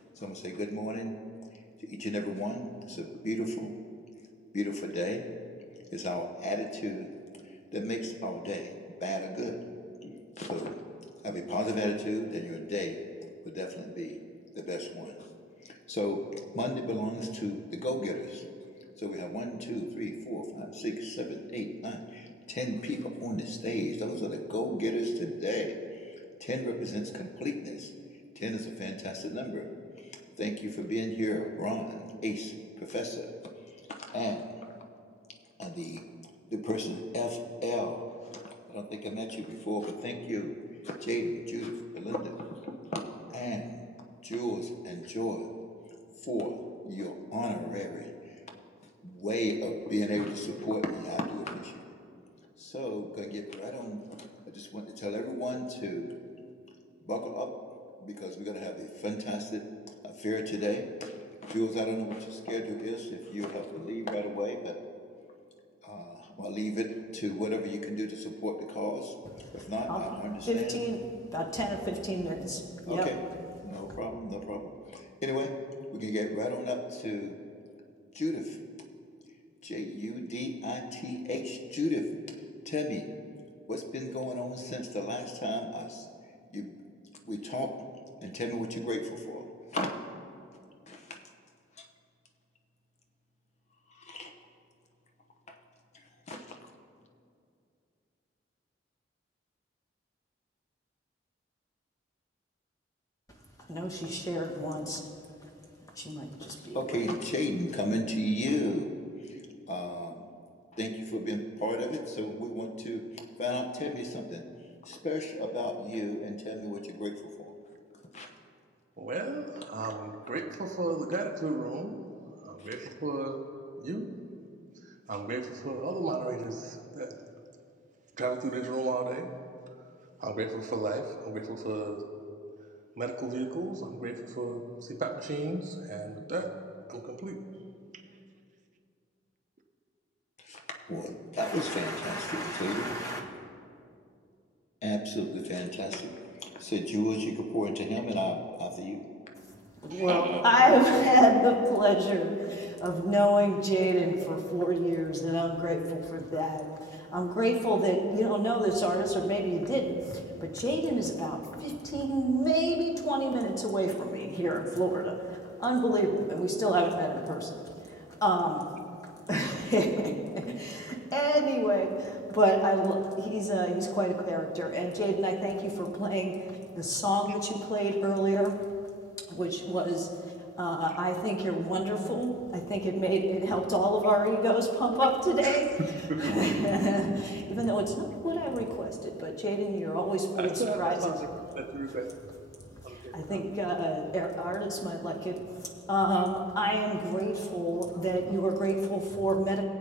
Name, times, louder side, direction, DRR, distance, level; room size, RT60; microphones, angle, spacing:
voice 1, 0.2-1.1 1.8-3.7 4.5-5.2 5.9-7.1 7.7-8.7 9.0-9.6 10.0-10.8 11.2-13.0 13.4-14.2 14.5-15.3 15.6-16.2 16.5-18.4 19.0-27.9 28.3-29.7 30.0-33.3 34.1-34.5 35.6-36.0 36.5-38.4 38.7-40.5 40.8-42.6 42.9-43.0 43.3-43.9 44.2-45.5 46.2-46.6 46.8-48.4 49.0-51.8 52.6-54.0 54.5-56.1 57.0-57.5 58.0-59.6 60.0-61.1 61.4-64.7 65.8-66.9 67.1-69.1 69.5-70.7 72.9-73.2 73.6-75.5 75.9-77.3 78.1-78.6 79.6-82.4 82.6-83.1 83.7-86.1 86.5-86.7 87.2-87.7 88.2-89.4 89.7-89.9 90.9-91.2 91.8-91.9 94.0-94.3 95.5-95.6 96.3-96.6 106.4-108.9 109.2-109.4 109.7-110.2 110.7-114.4 114.8-117.1 117.4-117.5 118.1-118.3 122.6-122.7 140.4-140.6 140.9-143.1 144.8-149.0, left 1 dB, 40° left, 4 dB, 0.9 m, -34 dB
voice 2, 70.4-71.0 71.3-72.6 72.9-73.0 103.7-105.0 106.0-106.8 141.4-143.2 149.8-167.6 168.2-168.6 169.3-169.9 170.3-176.3 176.7-178.5 179.3-180.1 180.6-185.6 186.2-191.1 192.9-195.3 195.9-199.6, equal, 20° left, 1 dB, 1.5 m, -28 dB
voice 3, 119.0-122.0 122.4-123.4 123.8-124.1 125.1-127.1 128.2-129.3 130.2-132.0 133.0-136.5 136.9-137.4 149.9-150.6 185.4-185.6 186.1-186.7 190.3-191.3 191.6-192.1 192.8-193.4, right 2 dB, 45° right, 4 dB, 0.9 m, -34 dB
23.5 x 8.3 x 3.5 m, 2.4 s
head